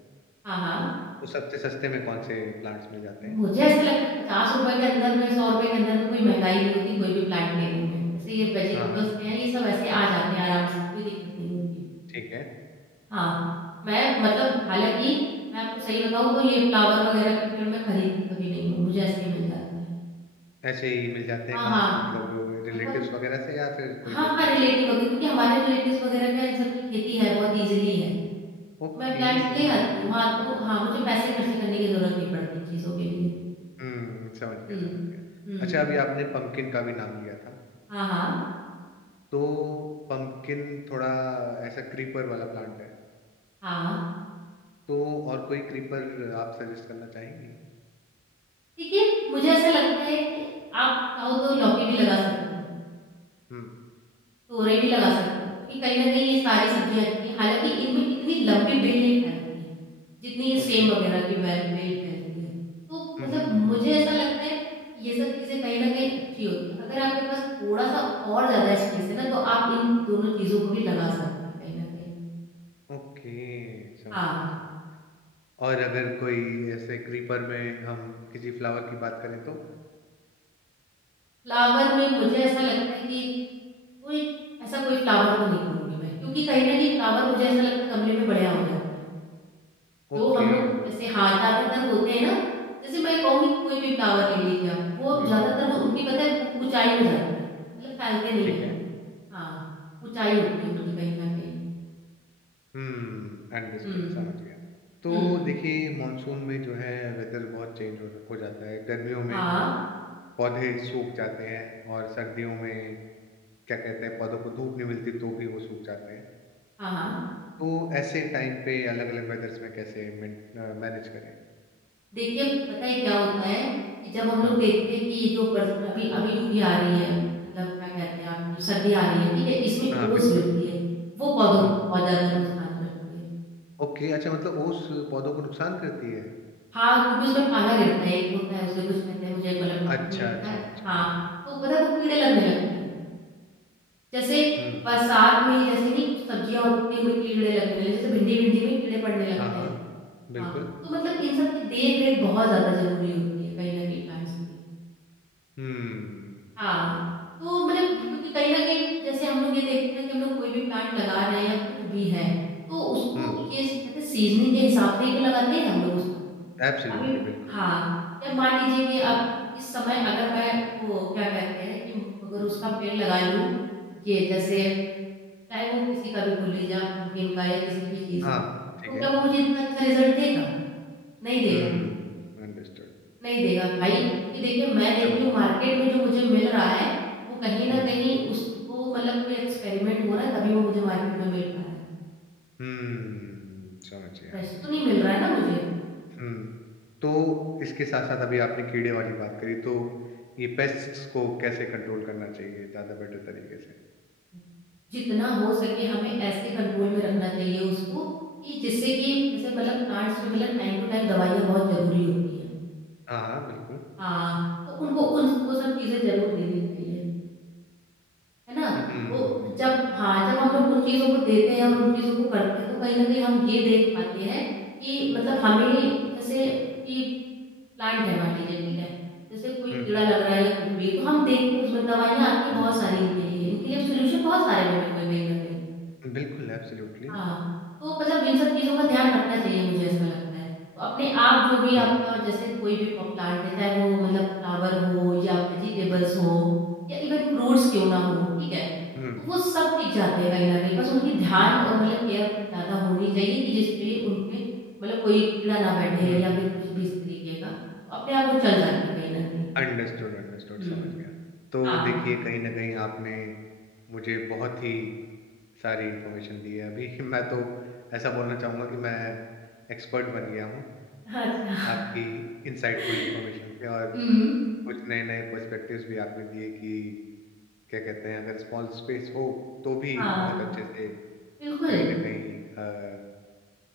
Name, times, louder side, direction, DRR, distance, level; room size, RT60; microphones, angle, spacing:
voice 1, 0.4-0.8 3.2-8.0 8.3-11.8 13.1-13.3 13.8-15.2 15.5-19.9 21.5-21.9 22.7-22.9 24.1-28.1 29.0-33.3 34.7-34.9 35.4-35.7 37.9-38.3 43.6-44.0 48.8-50.5 50.7-50.9 51.2-52.2 52.5-52.6 54.5-59.7 60.2-62.5 62.9-64.5 64.9-66.1 66.4-72.1 74.1-74.5 81.4-83.3 84.0-84.2 84.6-89.0 90.1-90.6 90.8-92.4 92.8-97.4 97.8-98.7 99.3-99.6 100.0-101.5 103.8-104.1 105.1-105.4 109.3-109.7 116.8-117.1 122.1-123.7 124.0-127.2 127.5-130.7 131.1-131.6 131.9-133.2 136.7-140.5 140.8-141.1 141.4-142.9 144.1-144.5 144.8-149.6 150.4-150.5 150.8-154.6 156.6-157.0 157.4-161.5 161.8-162.3 162.7-163.7 163.9-166.2 166.9-167.1 167.5-167.8 168.2-169.2 169.5-173.5 174.0-174.7 175.5-175.8 176.1-178.2 178.9-180.5 181.2-181.7 183.2-184.0 184.3-186.9 187.2-188.4 188.7-191.8 194.3-195.6 204.9-208.0 208.4-212.5 214.0-214.3 214.7-217.0 218.5-218.7 219.1-224.4 224.8-226.5 226.8-227.1 227.8-228.9 229.3-235.6 237.1-237.4 237.8-240.4 240.8-246.5 246.9-248.7 249.2-254.4 254.8-257.5 257.9-259.5 260.6-260.9 261.6-261.9 271.0-271.7 272.7-273.0 273.9-274.3 280.0-280.3 281.4-281.8, equal, 10° right, -10 dB, 0.9 m, -24 dB
voice 2, 1.2-3.4 8.7-9.1 12.1-12.5 20.6-24.3 28.8-30.2 33.8-35.2 35.6-37.6 39.3-42.9 44.9-47.6 53.5-53.7 60.6-60.9 63.2-63.8 72.9-74.3 74.6-74.7 75.6-79.6 90.1-90.9 91.1-91.2 95.1-95.4 98.5-98.7 102.7-104.6 105.0-109.4 110.4-113.0 113.7-116.2 117.6-121.3 124.4-124.6 129.9-130.4 131.6-131.8 133.8-136.3 139.9-140.9 144.6-144.8 149.4-149.7 150.3-150.7 155.6-156.5 163.1-163.4 166.6-167.4 178.2-178.5 178.8-179.1 181.5-182.9 185.0-185.2 187.7-187.9 192.6-194.6 196.2-196.5 197.0-199.9 200.4-203.6 213.1-213.8 218.7-219.5 229.7-229.9 236.0-237.2 241.8-241.9 248.9-249.2 256.0-256.3 259.6-261.1 261.5-263.3 263.9-264.9 265.6-267.5 267.9-269.2 269.7-270.6 271.6-274.0 274.7-277.0 277.7-279.4 279.6-280.9 281.7-283.0, left 4 dB, 50° left, 6 dB, 0.3 m, -32 dB
4.8 x 2.8 x 3.7 m, 1.5 s
head